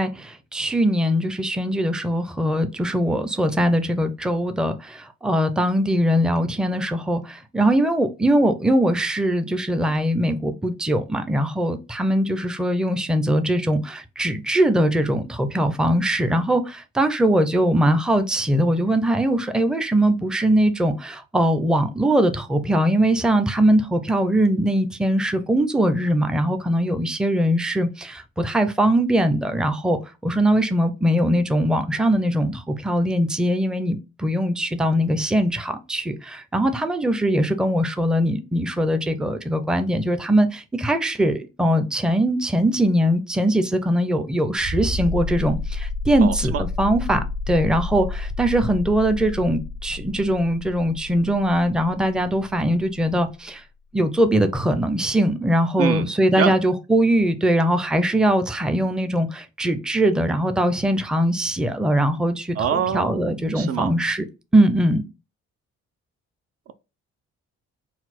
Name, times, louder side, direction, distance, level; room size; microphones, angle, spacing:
voice 1, 0.0-53.6 53.9-64.2 64.5-65.1, right 1 dB, 5° right, 0.5 m, -21 dB
sound 1, 44.6-53.0 54.5-54.6, left 3 dB, 75° right, 1.1 m, -30 dB
voice 2, 46.2-46.6 55.8-56.0 56.4-56.6 62.6-63.3 63.5-63.9, right 7 dB, 50° right, 0.5 m, -24 dB
4.0 x 2.3 x 4.2 m
cardioid pair, 90°, 30 cm